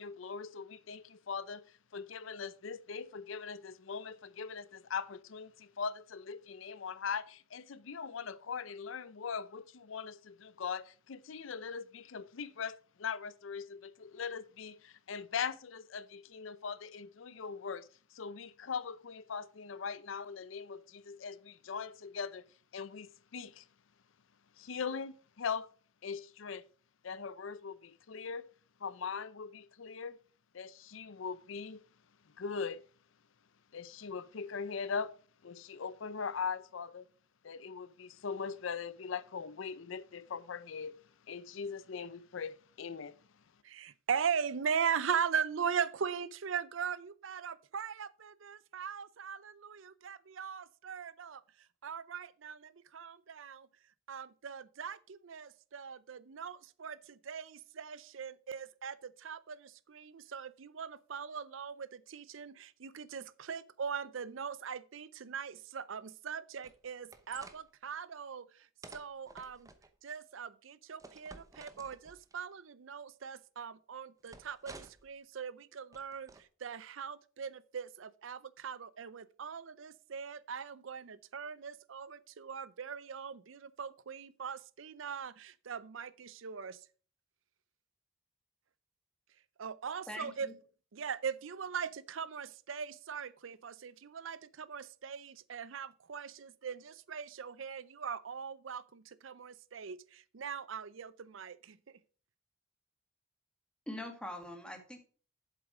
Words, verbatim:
your glory. So we thank you, Father, for giving us this day, for giving us this moment, for giving us this opportunity, Father, to lift your name on high and to be on one accord and learn more of what you want us to do, God. Continue to let us be complete rest, not restoration, but let us be ambassadors of your kingdom, Father, and do your works. So we cover Queen Faustina right now in the name of Jesus as we join together and we speak healing, health, and strength, that her words will be clear, her mind will be clear, that she will be good, that she will pick her head up when she opened her eyes, Father, that it would be so much better. It would be like a weight lifted from her head. In Jesus' name we pray. Amen. Amen. Hallelujah. Queen Tria, girl, you better pray up in this house. Hallelujah. You got me all stirred up. All right, now let me calm down. Um, the documents, the, the notes for today's session is at the top of the screen. So if you want to follow along with the teaching, you could just click on the notes. I think tonight's um, subject is avocado. So um, just uh, get your pen and paper or just follow the notes that's um, on the top of the screen so that we can learn the health benefits of avocado. And with all of this said, I am going to turn this over to our very own beautiful Queen Faustina. The mic is yours. Oh, also, if yeah, if you would like to come on stage, sorry, Queen Faustina, if you would like to come on stage and have questions, then just raise your hand. You are all welcome to come on stage. Now I'll yield the mic. No problem. I think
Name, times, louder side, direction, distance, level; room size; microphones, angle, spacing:
voice 1, 0.0-22.5 22.7-23.7 24.6-25.7 26.0-26.7 27.0-28.5 28.8-30.2 30.5-31.8 32.4-32.9 33.7-35.1 35.4-37.1 37.4-41.0 41.3-43.2, left 6 dB, 75° left, 0.6 m, -40 dB
voice 2, 43.6-53.7 54.1-69.7 70.0-86.9 89.6-90.5 90.9-102.0, right 7 dB, 75° right, 0.5 m, -40 dB
sound 1, 66.6-67.6 68.8-69.9 71.0-72.3 74.3-75.1 75.9-76.4, right 3 dB, 15° right, 0.8 m, -52 dB
voice 3, 90.1-90.5 103.9-105.0, left 1 dB, 5° left, 2.0 m, -43 dB
8.0 x 7.6 x 5.0 m
head